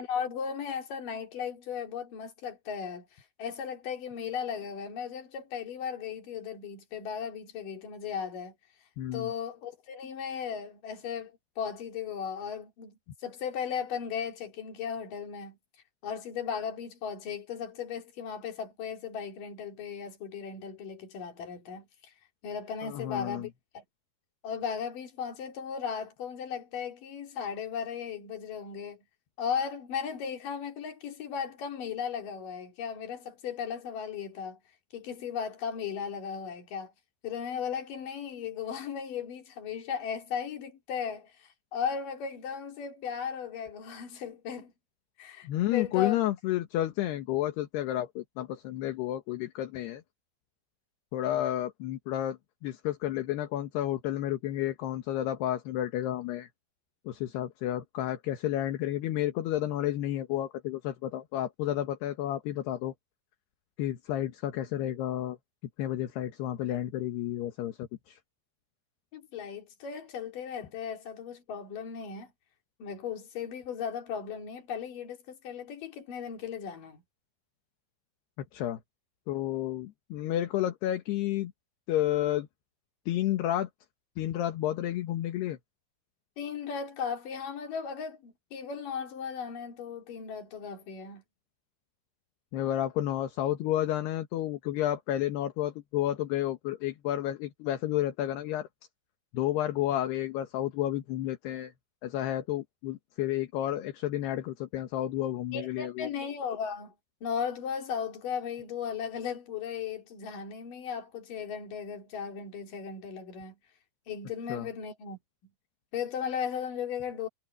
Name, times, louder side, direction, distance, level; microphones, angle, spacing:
voice 1, 0.0-8.5 9.1-15.6 16.0-22.1 22.4-23.5 23.7-23.8 24.4-29.0 29.4-34.6 34.9-36.9 37.2-44.7 45.2-46.2 69.1-72.3 72.8-77.0 86.4-91.2 105.5-106.9 107.2-113.6 114.1-115.2 115.9-117.3, left 7 dB, 50° left, 4.3 m, -36 dB
voice 2, 9.0-9.3 22.8-23.5 45.4-50.0 51.1-56.5 57.1-62.9 63.8-65.4 65.8-68.2 78.5-78.8 79.3-81.5 81.9-82.5 83.1-83.7 84.2-85.6 92.5-98.7 99.3-101.7 102.0-106.1 114.5-114.7, left 13 dB, 70° left, 3.3 m, -31 dB
omnidirectional pair, 5.2 m